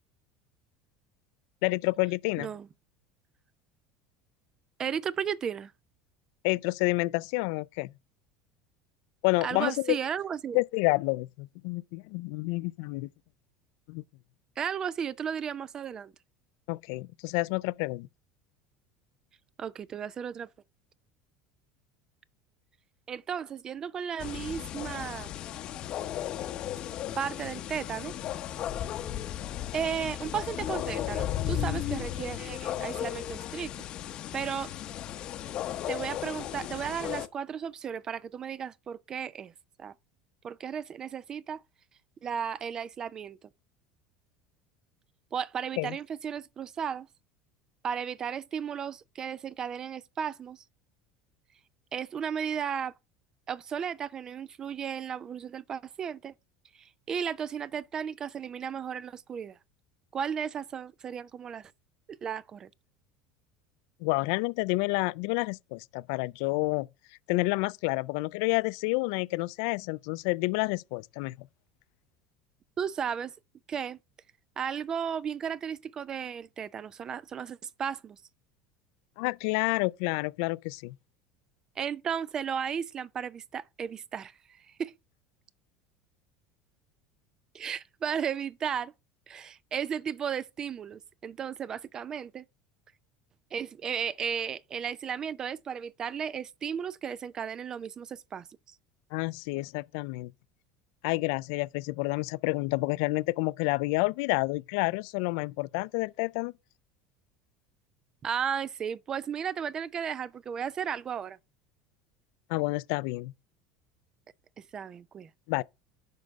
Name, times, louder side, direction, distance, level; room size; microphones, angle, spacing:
voice 1, 1.6-2.5 6.4-7.9 9.2-10.0 10.5-13.1 13.9-14.0 16.7-18.1 45.8-46.0 64.0-66.9 67.3-71.4 79.2-81.0 99.1-100.3 101.0-106.5 112.5-113.3 115.5-115.6, left 25 dB, 70° left, 0.3 m, -29 dB
voice 2, 2.4-2.7 4.8-5.7 9.4-10.6 14.6-16.1 19.6-20.5 23.1-25.3 27.2-28.2 29.7-33.7 34.3-34.7 35.9-39.5 39.8-39.9 40.4-41.6 42.2-43.4 45.3-47.1 47.8-50.6 51.9-52.9 53.5-56.3 56.7-59.6 60.1-61.7 62.2-62.7 72.8-73.3 73.7-74.0 74.6-78.2 81.8-84.3 84.8-84.9 87.5-88.9 89.3-92.4 93.5-98.5 108.2-111.4 114.7-115.3, right 7 dB, 35° right, 0.5 m, -34 dB
sound 1, 24.2-37.3, left 11 dB, 50° left, 0.7 m, -35 dB
9.2 x 5.3 x 3.5 m
supercardioid pair, 110°, 2 cm